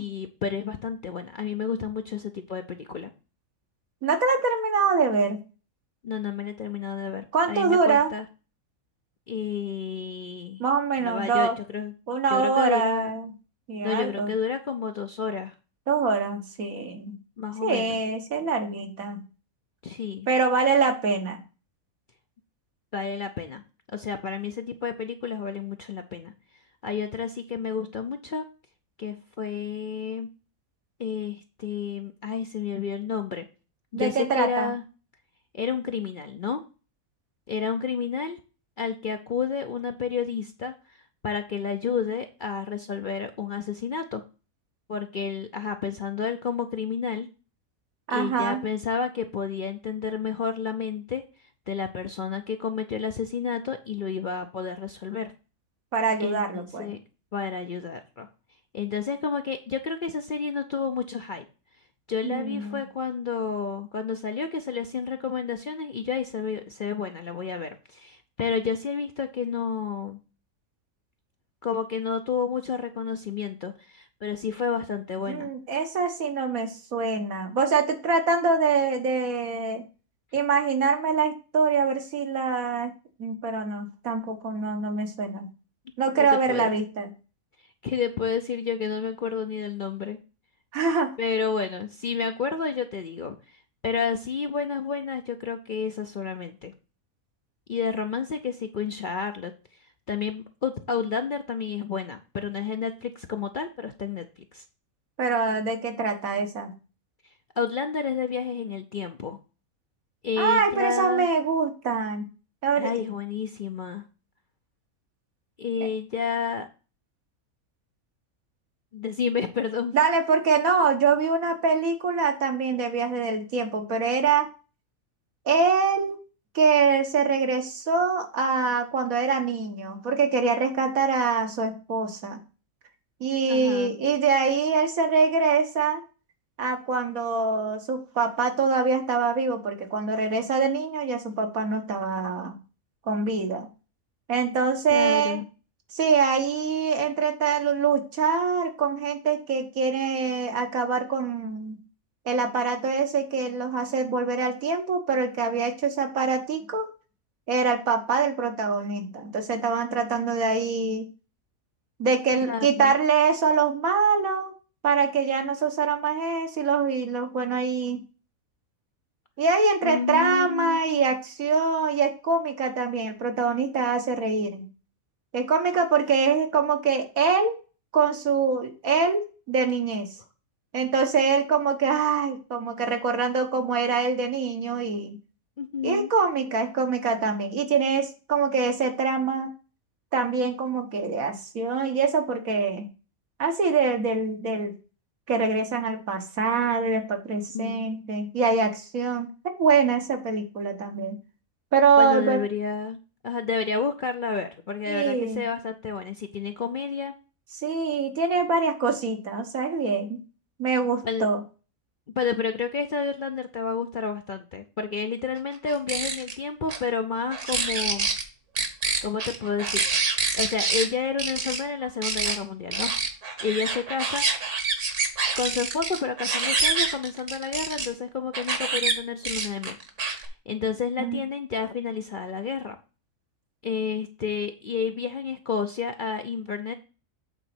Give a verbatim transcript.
y, pero es bastante buena. A mí me gusta mucho ese tipo de película. No te la he terminado de ver. No, no me la he terminado de ver. ¿Cuánto dura? Cuesta, y... Más o menos, no, yo, yo creo, una yo creo hora. Que, no, algo. Yo creo que dura como dos horas. Dos horas, sí. Más sí, o menos. Sí, es larguita. Sí. Pero vale la pena. Vale la pena. O sea, para mí ese tipo de películas valen mucho la pena. Hay otra sí que me gustó mucho, que fue... Este... Ay, se me olvidó el nombre. ¿De qué trata? Era, era un criminal, ¿no? Era un criminal al que acude una periodista para que le ayude a resolver un asesinato. Porque él, ajá, pensando él como criminal, ajá, ella pensaba que podía entender mejor la mente de la persona que cometió el asesinato y lo iba a poder resolver. Para ayudarlo, Entonces, pues. Para ayudarlo. Entonces, como que yo creo que esa serie no tuvo mucho hype. Yo la vi fue cuando, cuando salió, que salió sin recomendaciones, y yo ahí se ve, se ve buena, la voy a ver. Pero yo sí he visto que no, como que no tuvo mucho reconocimiento, pero sí fue bastante buena. Mm, esa sí no me suena. O sea, estoy tratando de, de imaginarme la historia, a ver si la... Pero no, tampoco no, no me suena. No ¿Qué creo te haberla puedo, visto. ¿Qué te puedo decir yo que no me acuerdo ni del nombre? Pero bueno, si me acuerdo yo te digo. Pero así buenas, buenas, yo creo que esa solamente. Y de romance que sí, Queen Charlotte. También Out- Outlander también es buena, pero no es en Netflix como tal, pero está en Netflix. Pero, ¿de qué trata esa? Outlander es de viajes en el tiempo. Ay, pero esas Ella... me gustan. Ahora, Ay, es buenísima. eh, Ella... Decime, perdón. dale, porque no, yo vi una película también de viaje del tiempo, pero era él que se regresó a cuando era niño, porque quería rescatar a su esposa. Y, Ajá. y de ahí él se regresa a cuando su papá todavía estaba vivo, porque cuando regresa de niño ya su papá no estaba con vida. Entonces, Claro. sí, ahí entre tal luchar con gente que quiere acabar con el aparato ese que los hace volver al tiempo, pero el que había hecho ese aparatico era el papá del protagonista. Entonces estaban tratando de ahí, de que Claro. quitarle eso a los malos para que ya no se usara más eso y los, y los buenos ahí. Y ahí entre trama Mm, y acción y es cómica también, el protagonista hace reír. Es cómica porque es como que él con su, él de niñez. Entonces él como que, ay, como que recordando cómo era él de niño y, y es ujú. cómica, es cómica también. Y tienes como que ese trama también como que de acción y eso porque así de- del, del que regresan al pasado y después Mm. presente y hay acción. Es buena esa película también. Pero Bueno, bueno, debería, ajá, debería buscarla a ver, porque de verdad que se ve sí, bastante buena. Y si tiene comedia, sí, tiene varias cositas, o sea, es bien. Me bueno, gustó. bueno, pero creo que esta de Outlander te va a gustar bastante, porque es literalmente un viaje en el tiempo, pero más como, ¿cómo te puedo decir? O sea, ella era una enfermera en la Segunda Guerra Mundial, ¿no? Y ella se casa con su esposo, pero casándose ellos comenzando la guerra, entonces como que nunca pudieron tener su luna de miel. Entonces la Mm. tienen ya finalizada la guerra. Este, y ahí viaja en Escocia a Inverness,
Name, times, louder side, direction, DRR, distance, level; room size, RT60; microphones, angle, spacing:
voice 1, 0.0-3.1 6.0-8.2 9.3-10.6 11.0-11.9 12.3-13.1 13.8-15.5 17.4-18.0 19.8-20.3 22.9-23.6 23.9-26.3 26.8-28.5 29.0-30.3 31.0-33.5 33.9-34.8 35.5-36.6 37.5-38.4 38.8-44.2 44.9-47.3 48.1-51.2 51.7-55.3 56.2-56.4 56.8-57.0 57.3-58.3 58.7-61.4 62.1-70.2 71.6-75.5 86.2-86.7 87.8-90.2 91.2-96.7 97.7-99.5 100.1-104.2 104.5-104.6 107.6-109.4 110.2-111.3 112.8-114.0 115.6-116.7 118.9-120.0 133.5-134.0 144.9-145.4 162.5-162.9 169.8-171.1 185.6-186.1 197.5-197.8 202.0-203.0 203.2-207.1 211.0-211.3 212.2-218.1 219.0-219.8 220.3-222.9 223.4-224.2 225.4-229.8 230.2-232.8 233.6-236.7, left 6 dB, 55° left, 7 dB, 0.6 m, -30 dB
voice 2, 4.0-5.4 7.3-8.1 10.6-11.6 12.1-13.3 13.7-14.3 15.9-17.1 17.6-19.2 20.3-21.4 33.9-34.7 48.1-48.6 55.9-56.9 62.2-62.8 75.3-79.8 80.3-82.9 83.2-85.5 86.0-87.1 90.7-91.1 105.2-106.7 110.4-112.3 112.6-112.9 119.9-124.5 125.5-126.2 126.5-132.4 133.2-136.0 136.6-142.6 143.1-143.7 144.3-145.4 145.9-151.8 152.2-156.9 157.5-161.1 162.0-164.5 164.8-168.0 169.4-174.6 175.3-177.6 177.9-180.1 180.7-185.2 185.8-189.5 190.1-192.9 193.4-194.7 195.3-199.3 199.6-201.2 201.7-202.4 204.9-205.4 207.6-210.2 210.6-211.4 231.0-231.2, right 5 dB, 80° right, 5 dB, 1.7 m, -24 dB
sound 1, 215.7-216.3 216.7-216.8 217.3-218.2 218.6-220.9 221.2-221.6 222.0-222.4 222.7-227.9 228.3-228.9 229.2-230.3, right 4 dB, 60° right, 1.6 m, -26 dB
8.2 x 3.9 x 5.9 m, 0.34 s
omnidirectional pair, 1.4 m